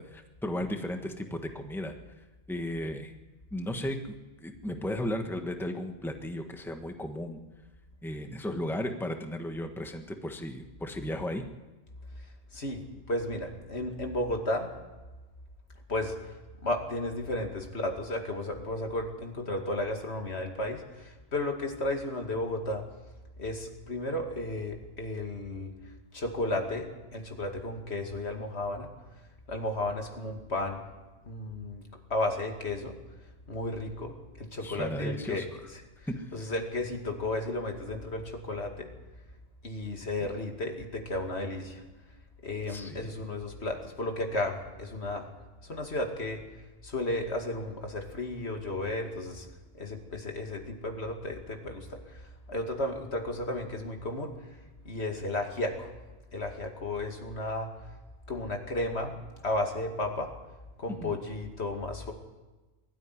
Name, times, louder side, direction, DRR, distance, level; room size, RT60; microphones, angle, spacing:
voice 1, 0.0-1.9 2.5-3.1 3.5-4.1 4.4-7.4 8.0-11.4 34.6-35.5 36.2-36.5 40.2-40.3 42.7-43.1 61.0-61.2, left 1 dB, ahead, 5 dB, 1.4 m, -35 dB
voice 2, 12.5-14.7 15.9-16.3 16.6-22.8 23.4-25.7 26.1-28.9 29.5-30.9 31.2-33.0 33.5-35.8 36.3-38.9 39.6-41.8 42.4-45.3 45.6-46.4 46.8-49.5 49.7-54.4 54.8-55.9 56.3-57.7 58.3-60.3 60.8-62.1, left 1 dB, 70° left, 3 dB, 2.6 m, -33 dB
21.0 x 13.0 x 9.8 m, 1.2 s
omnidirectional pair, 1.1 m